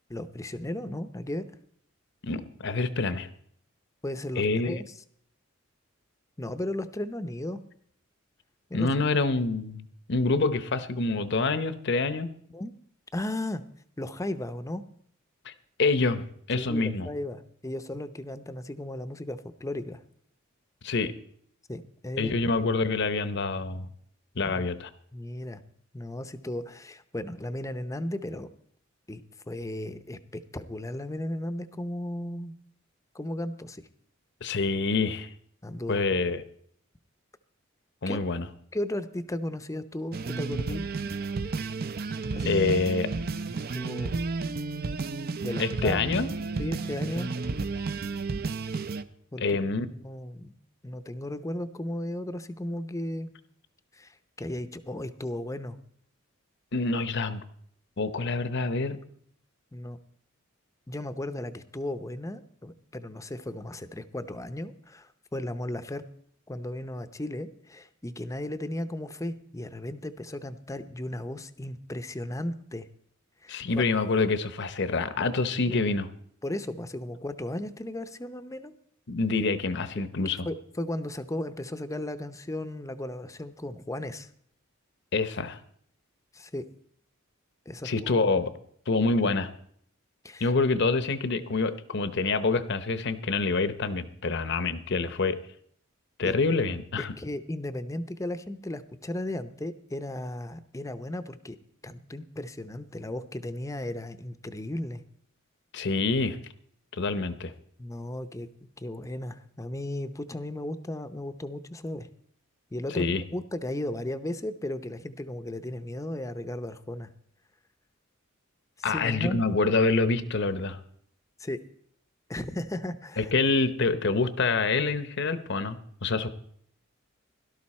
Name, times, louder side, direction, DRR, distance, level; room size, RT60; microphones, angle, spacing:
voice 1, 0.1-1.5 4.0-4.8 6.4-7.6 8.7-8.9 12.5-12.7 13.1-13.6 14.0-14.8 16.6-20.0 21.7-22.4 25.1-25.6 25.9-28.5 29.1-29.2 29.5-32.5 33.1-33.8 35.6-36.0 38.1-38.2 38.7-40.9 42.3-42.6 43.7-44.2 45.4-46.2 46.6-47.3 49.3-50.5 50.8-53.4 53.9-55.8 59.7-60.0 60.9-66.0 66.5-72.9 73.4-73.8 75.7-75.8 76.4-78.7 80.5-84.3 86.3-86.6 87.7-88.2 90.2-90.5 96.2-96.3 97.2-101.6 101.8-105.0 107.8-108.5 108.8-112.1 112.7-117.1 118.9-119.4 121.4-121.6 122.3-123.3, left 1 dB, 15° left, 11 dB, 0.6 m, -35 dB
voice 2, 2.2-3.3 4.4-4.8 8.7-9.8 10.1-12.3 15.5-15.6 15.8-17.1 20.8-21.1 22.2-23.9 24.4-24.9 34.4-35.3 35.9-36.4 38.0-38.5 42.5-43.1 45.6-46.3 49.4-49.9 56.7-57.4 58.0-59.0 73.5-76.1 79.1-80.5 85.1-85.6 87.8-88.5 88.9-89.5 90.4-95.4 96.2-97.1 105.7-106.4 107.0-107.5 113.0-113.2 118.8-120.8 123.2-126.3, left 3 dB, 60° left, 12 dB, 0.9 m, -26 dB
sound 1, 40.1-49.0, right 3 dB, 50° right, 0.6 m, -32 dB
17.0 x 12.0 x 4.3 m, 0.64 s
head